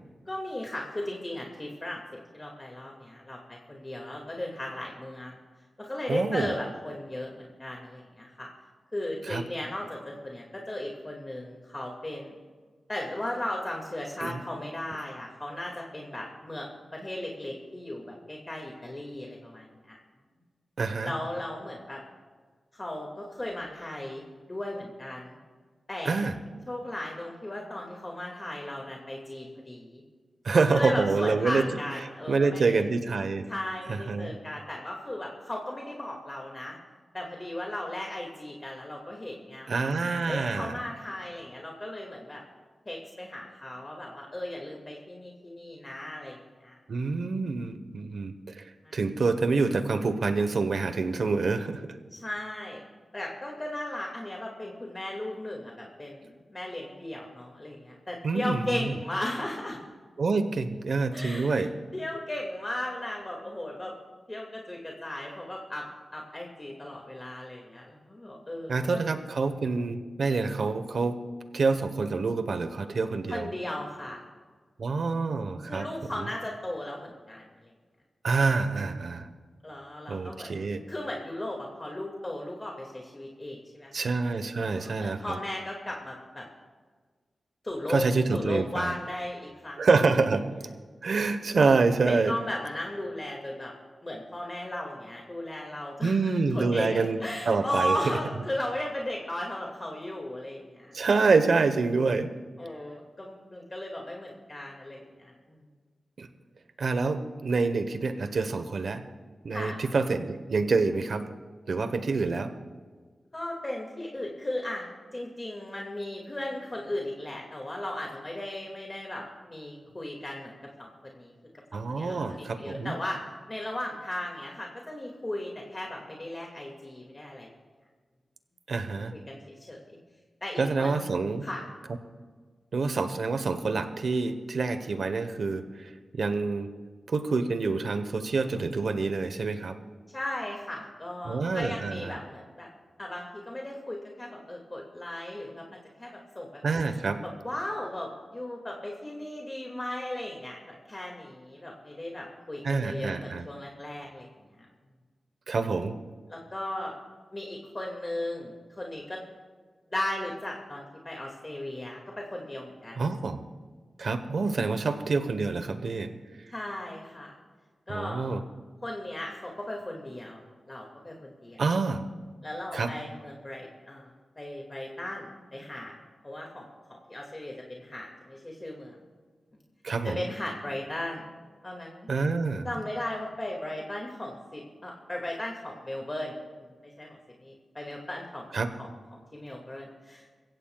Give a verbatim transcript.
ก็มีค่ะ คือจริง ๆ อะทริปฝรั่งเศสที่เราไปรอบเนี้ย เราไปคนเดียว แล้วเราก็เดินทางหลายเมือง เราก็เลยโอได้เจอแบ้! บคนเยอะเหมือนกัน อะไรอย่างเงี้ยค่ะ คือทรคิรปับ เนี้ยนอกจากเจอคนเนี้ย ก็เจออีกคนหนึ่ง เขาเป็น แต่ว่าเราจำเชื้อชาติเขาไม่ได้อะ เขาน่าจะเป็นแบบเมือง ประเทศเล็ก ๆ ที่อยู่แบบใกล้ ๆ อิตาลี อะไรประมาณเนี้ย อะฮแล้ว ะ แล้วเหมือนแบบเขาก็เคยมาไทยด้วยเหมือนกัน แต่อา โชคร้ายตรงที่ว่า ตอนที่เขามาไทยเราดันไปจีนพอดี ก็เลโอ้โฮ ยแบบสวเรนาไมท่ได้ างกัน เออ ก็ไม่ ไม่ได้เจอกันที่ไทย ใช่ อไะฮม่ได้เจอะ กัน แต่ก็คือแบบเขาก็ไม่ได้บอกเรานะ แต่พอดีว่าเราแลกไอจีกัน แล้วเราก็เห็นไงอว่า เฮ้ย เขามาา ไทย อะไรอย่างเงี้ย เราก็เลยเหมือนแบบเท็กซ์ไปหาเขาว่าแบบว่า "เออ อย่าลืมไปที่นี่ ๆ นะ" อะไรอย่างเงี้ย อืม อืม ใชๆ ถึงตัว่ จะไม่อยู่ แต่ความผูกพันยังส่งไปหาถึงเสมอ ใช่ แต่ก็ ก็น่ารัก อันเนี้ยแบบเป็นคุณแม่ลูก หนึ่ง อะ แบบเป็นแม่เลี้ยงเดี่ยวเนาะ อะไรอย่างเงี้ย แต่อืเที่ยวเก่งม ม าก โอ๊ย เก่ง เออ จริงด้วย เที่ยวเก่งมาก นางแบบ โอ้โฮ แบบเที่ยวกระจุยกระจาย เพราะแบบอัป อัปไอจีตลอดเวลา อะไรอย่างเงี้ย เราก็แบบ เออ อา โทษนะครับ เขาเป็นแม่เลี้ยง เขา เขาเที่ยว สอง คนกับลูกหรือเปล่า หรือเขาเที่ยวคนเดคียว? นเดียวค่ะ อ๋อ คคืรอับลูกเขาน่าผม จะโตแล้วเหมือนกัน อะไรอย่างเงี้ย อา ๆ แล้ว ๆ แโลอ้วก็เเหค มือน คือเหมือนยุโรปอะ พอลูกโต ลูกก็ออกไปใช้ชีวิตเอง ใช่ไหมใชคะ ่ เออ ๆ ใช่เหมืแอนลน้พว่อแมครับ ่ก็กลับมาแบบ สู่โลก สก็ใช้ชีวิตขอู่งตโัลกวเองไป ว้างได้อีกครั้งหนึ่ง อะไรอย่างเงี้ย ใชไม่ ่ ๆ ต้องแบบมานั่งดูแลจนแบบเหมือนพ่อแม่เรา อย่างเงี้ย ดูแลเรา จอืน ม ดูแลกันตลอดเอไป อ คือเราก็ยังเป็นเด็กน้อยสำหรับเขาอยู่ อะไรอย่างเงี้ย ใช่ ๆ จริงด้วย เออ ก็ มันก็เลยแบบไม่เหมือนกัน อะไรอย่างเงี้ย อืม อา แล้วใน หนึ่ง ทริปเนี่ย เราเจอ สอง คนแล้ว ในค่ะ ทริปฝรั่งเศสยังเจออีกไหมครับ หรือว่าเป็นที่อื่นแล้ว? ก็เป็นที่อื่น คือ อะ จริง ๆ มันมีเพื่อนคนอื่นอีกแหละ แต่ว่าเราอาจจะไม่ได้ ไม่ได้แบบมีคุยกันเหมือนกับ สอง คนนี้ คือกับ สอ๋อ อง คนนี้เราสนิทกันเยอะ ครับผม แต่ว่าในระหว่างทาง อย่างเงี้ยค่ะ ก็จะมีคุย แต่แค่แบบไม่ได้แลกไอจี ไม่ได้อะไรอย่างเงี้ย อะฮะ คุยกันเฉย ๆ แต่อก็ีกแสดงว่า สอง ค่ะ ครับ นึกว่า สอง แสดงว่า สอง คนหลักที่ ที่แลกไอจีไว้เนี่ย ก็คือยังพูดคุยกันอยู่ทาง social จนถึงทุกวันนี้เลยใช่ไหมครับ? ใช่ค่ะ ก็ อา ก็ยังมีแบอา ๆ บเหมือนแบบ อะ บางทีก็ไม่ได้คุย ก็แค่แบบ เออ กดไลก์ หรือแบบมันจะแค่แบบส่งแบบ อา ครับ แบบ "ว้าว! แบบยูแบบไปที่นี่ดีไหม?" อะไรอย่างเงี้ย แบบแค่นี้ แบบไม่ได้แบบคุยอกัา นเยอะ ๆ เหมือนช่ๆ วงแรก ๆ อะไรอย่างเงี้ย ครับผม แล้วก็มีอีกคนหนึ่ง คนนี้ก็ได้รู้จักตอนที่ไปออสเตรเลีย ก็ไปคนเดียวเหมือนกัน อ๋อ ครับ โอ้ แสดงว่าชอบเที่ยวคนเดียวเหรอครับเนี่ย? ใช่ค่ะ กอ็๋อ คนเนี้ยเขาก็ไปคนเดียว เราก็ไปคนเดียอว า แล้วเราไปครับ เมือง Bright อ่า ไป Brighton ไปหาด เพราะว่าของ ของที่ออสเตรเลียจะเป็นหาด จะไม่ใช่ชื่อเมือง จครับผะเป็นหาม ด Brighton ตอนนั้นอจา ำไม่ได้ว่าไป Brighton ของซิด เอ่อ ไป Brighton ของเมลเบิร์น อืม ไม่ใช่ของซิดนีย์ ไป Brighton ของ ครับ ของ ของที่เมลเบิร์น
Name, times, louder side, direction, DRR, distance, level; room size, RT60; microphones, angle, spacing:
voice 1, 0.3-5.4 5.8-8.5 8.9-12.4 12.9-20.0 21.0-22.0 22.7-24.2 24.5-25.4 25.9-26.2 26.7-30.0 30.7-32.8 33.5-36.8 37.1-39.9 40.3-42.4 42.9-46.8 48.8-49.0 52.1-52.8 53.1-59.8 61.1-61.7 61.9-64.0 64.3-69.0 73.3-74.2 75.7-77.7 79.6-80.5 80.9-83.9 84.6-86.5 87.6-88.1 88.3-89.9 90.9-91.0 92.0-93.7 94.0-100.9 102.6-105.6 109.5-109.8 113.3-121.3 121.7-123.2 123.5-127.5 129.1-130.0 130.4-131.1 131.4-131.6 140.1-142.7 143.0-146.6 146.9-154.7 156.3-157.0 157.3-159.2 159.9-163.0 166.5-167.3 167.9-168.2 168.8-171.6 172.4-175.9 176.2-176.7 177.1-179.0 180.0-181.3 181.6-182.1 182.6-188.5 188.8-190.3, left 1 dB, 25° left, -1 dB, 2.1 m, -36 dB
voice 2, 6.1-6.5 9.2-9.4 14.2-14.4 20.8-21.1 26.1-26.3 30.4-31.7 32.3-33.5 33.9-34.3 39.7-40.7 46.9-48.7 48.9-51.9 58.2-59.0 60.2-61.7 68.7-71.2 71.5-73.5 74.8-76.3 78.2-79.3 80.1-80.8 83.9-85.4 87.9-88.9 89.8-90.5 91.0-92.3 96.0-98.2 100.9-102.3 106.2-106.3 106.8-109.0 109.4-111.3 111.7-112.5 121.7-123.0 128.7-129.1 130.6-131.5 132.7-136.7 137.1-139.8 141.2-142.1 146.6-147.2 152.6-153.4 155.5-156.0 163.0-163.4 164.0-166.1 167.9-168.4 171.6-172.0 172.7-172.9 179.8-180.2 182.1-182.7 188.5-188.7, right 4 dB, 75° right, 10 dB, 1.0 m, -27 dB
23.0 x 16.0 x 2.3 m, 1.5 s
wide cardioid pair, 85°, 0 cm